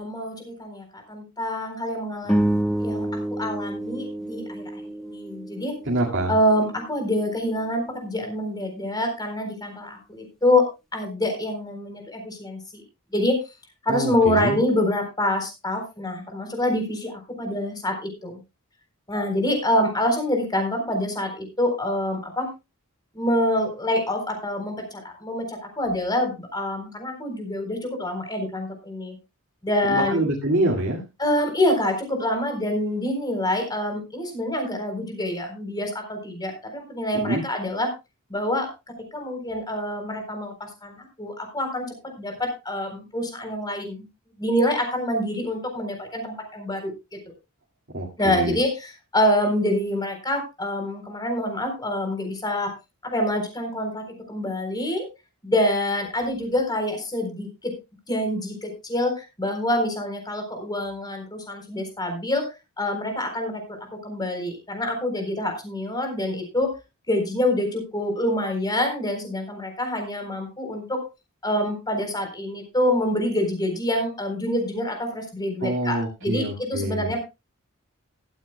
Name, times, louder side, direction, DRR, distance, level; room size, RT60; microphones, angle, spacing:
voice 1, 0.0-5.8 6.3-12.8 13.1-13.4 13.8-18.3 19.1-22.5 23.1-29.2 29.6-30.3 31.2-37.9 38.3-38.7 39.1-41.9 42.2-44.1 44.4-46.9 48.2-52.7 53.0-55.0 55.4-57.8 58.1-62.4 62.8-66.8 67.1-71.1 71.4-77.2, left 1 dB, 20° left, 5 dB, 4.0 m, -26 dB
sound 1, 2.2-6.8, right 1 dB, ahead, 1.3 m, -28 dB
voice 2, 5.9-6.3 13.9-14.6 29.9-31.0 37.2-37.4 47.9-48.6 75.6-77.1, right 1 dB, 55° right, -3 dB, 2.3 m, -25 dB
15.0 x 13.0 x 2.2 m, 0.25 s
head